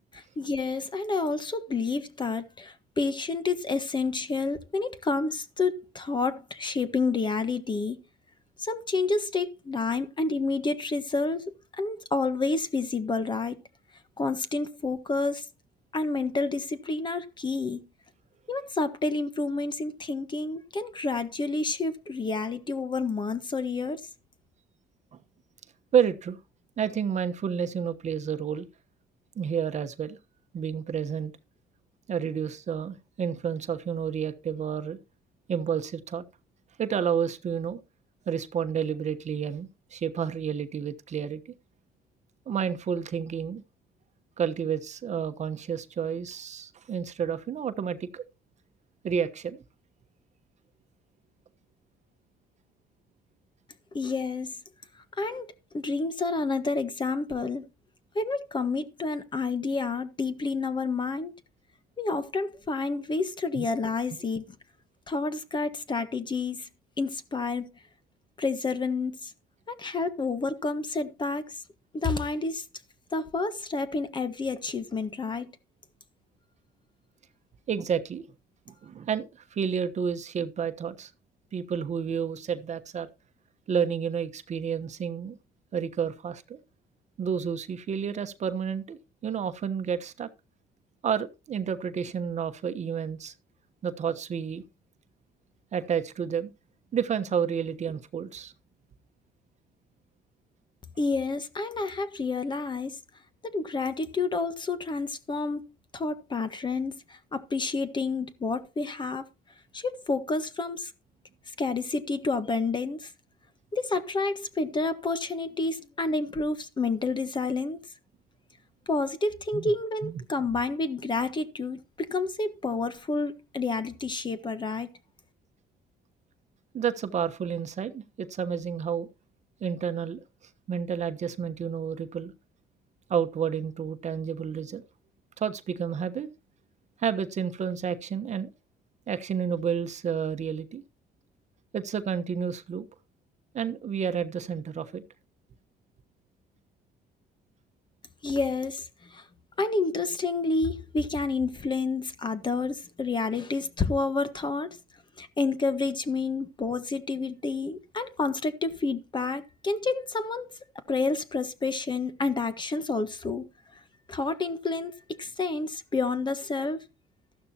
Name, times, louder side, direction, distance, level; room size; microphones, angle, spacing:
voice 1, 0.1-8.0 8.6-13.6 14.2-15.4 15.9-17.8 18.5-24.0 53.9-54.5 55.2-57.7 58.1-61.3 62.0-64.4 65.1-66.7 67.0-67.7 68.4-69.3 69.7-71.5 71.9-72.6 73.1-75.5 101.0-103.0 103.4-105.6 105.9-109.2 109.7-110.9 111.6-113.1 113.7-117.8 118.9-124.9 148.2-148.8 149.1-149.2 149.6-154.7 155.2-160.5 160.9-163.4 164.1-166.8, left 3 dB, 25° left, 1.4 m, -29 dB
voice 2, 25.9-26.4 26.8-28.7 29.4-30.2 30.5-31.3 32.1-35.0 35.5-36.2 36.8-37.8 38.3-41.4 42.5-43.6 44.4-48.2 49.0-49.6 63.6-63.7 77.7-78.3 78.7-81.1 81.5-83.1 83.7-85.4 85.7-86.6 87.2-90.3 91.0-93.3 93.8-94.6 95.7-96.5 96.9-98.5 119.5-119.7 120.0-120.2 126.7-129.1 129.6-130.2 130.7-132.3 133.1-134.8 135.4-136.3 137.0-138.5 139.1-140.8 141.7-142.9 143.5-145.0, right 7 dB, 45° right, 1.1 m, -30 dB
13.5 x 12.0 x 2.9 m
cardioid pair, 110°, 17 cm